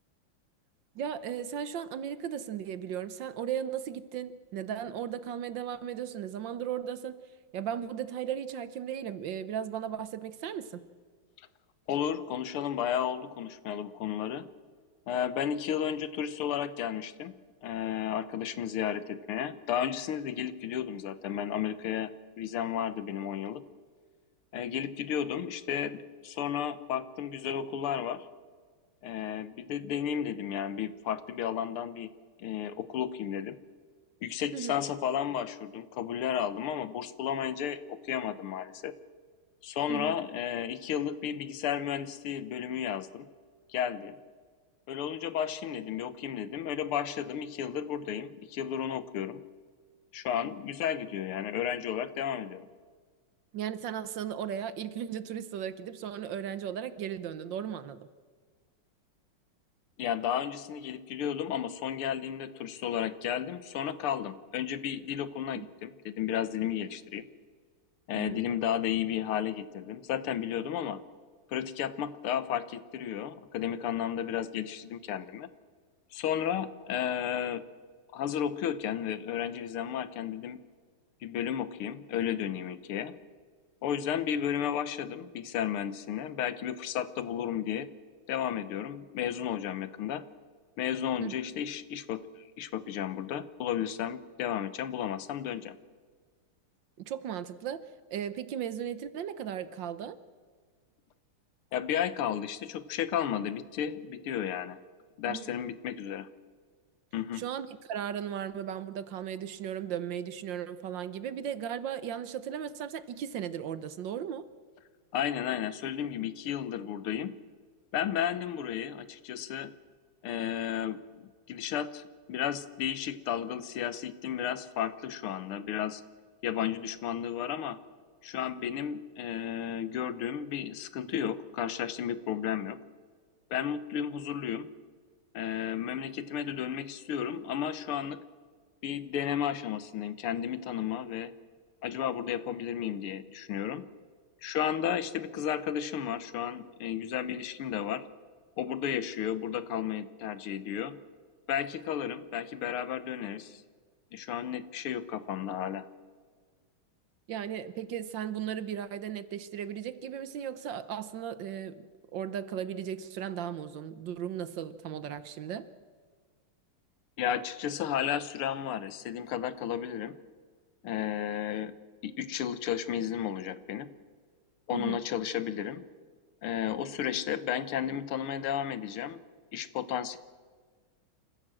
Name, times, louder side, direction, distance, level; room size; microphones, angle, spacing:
voice 1, 0.9-7.3 7.5-10.9 34.5-34.8 39.9-40.1 53.5-58.1 65.5-65.7 68.2-68.4 91.2-91.3 97.1-100.2 105.3-105.5 107.3-114.5 157.3-161.8 162.1-165.7 174.7-175.0, right 9 dB, 65° right, 1.4 m, -36 dB
voice 2, 11.9-14.5 15.1-22.1 22.4-23.6 24.5-28.3 29.0-32.1 32.4-33.6 34.2-38.9 39.6-43.3 43.7-44.2 44.9-49.4 50.1-52.7 60.0-67.2 68.1-71.0 71.5-75.5 76.1-77.6 78.1-80.6 81.2-83.2 83.8-87.9 88.3-90.3 90.8-95.8 101.7-104.8 105.2-106.3 107.1-107.4 115.1-117.4 117.9-119.7 120.2-121.0 121.5-126.0 126.4-127.8 128.2-132.8 133.5-134.7 135.3-138.2 138.8-141.3 141.8-143.9 144.4-148.1 148.6-151.0 151.5-153.6 154.1-155.9 167.2-170.2 170.8-171.7 172.0-173.9 174.7-175.8 176.4-179.2 179.5-180.2, left 9 dB, 85° left, 1.9 m, -33 dB
27.5 x 15.0 x 7.6 m
omnidirectional pair, 2.4 m